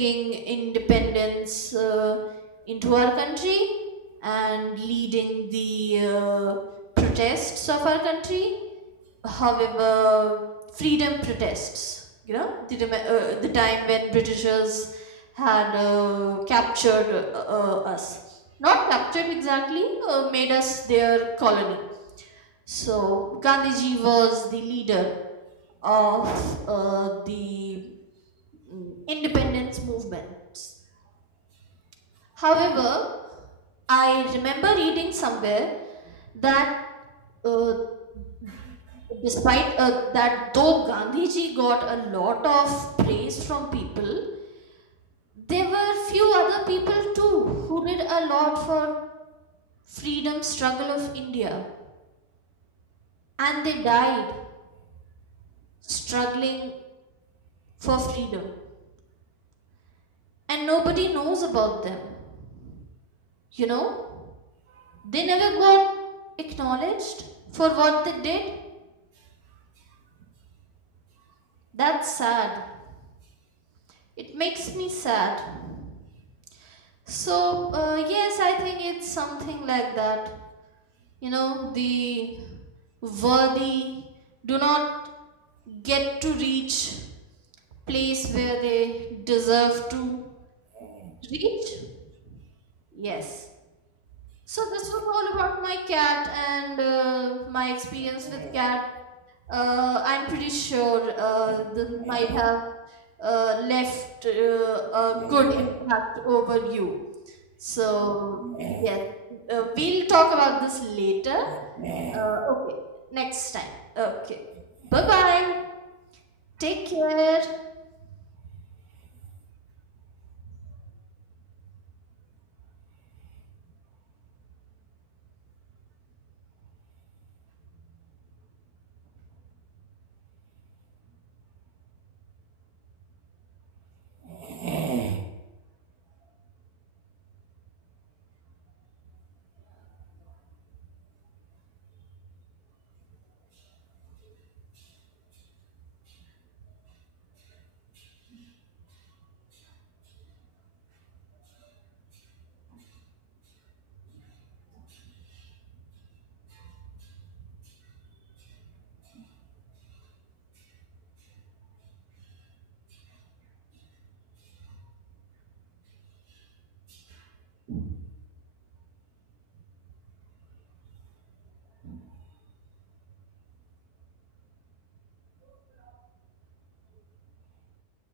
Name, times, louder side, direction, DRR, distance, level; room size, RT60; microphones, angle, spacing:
voice 1, 0.0-2.2 2.7-3.7 4.2-6.6 7.0-8.5 9.2-10.4 10.7-12.0 12.3-21.8 22.7-25.1 25.8-27.9 28.7-30.2 30.5-30.7 32.4-33.0 33.9-35.7 36.3-36.7 37.4-37.8 38.4-38.5 39.1-44.2 45.4-48.9 49.9-51.7 53.4-54.3 55.9-56.7 57.8-58.5 60.5-62.2 62.6-62.8 63.5-63.9 65.0-65.8 66.6-67.1 67.5-68.4 71.7-72.6 74.3-75.9 77.1-80.2 81.2-82.6 83.0-84.0 84.4-84.8 85.7-87.0 87.9-90.2 91.3-91.8 92.9-93.4 94.5-98.8 99.5-102.6 103.2-106.9 107.6-108.4 108.7-109.0 109.3-111.5 112.1-112.8 113.1-113.7 114.0-114.4 114.9-115.5 116.6-117.5, right 4 dB, 45° right, 4 dB, 1.3 m, -24 dB
voice 2, 38.5-39.1 64.7-65.1 90.7-91.2 98.2-98.7 101.4-102.4 105.1-105.7 107.7-108.1 108.4-109.0 111.4-112.3 114.5-114.9 116.6-116.7 134.2-135.3 148.0-148.5 154.1-154.2 154.9-155.0 155.3-155.5 156.5-156.7 159.1-159.2 166.9-167.3 167.7-168.0 171.8-172.0, right 6 dB, 80° right, 4 dB, 1.3 m, -36 dB
9.0 x 5.5 x 7.2 m, 1.1 s
omnidirectional pair, 1.6 m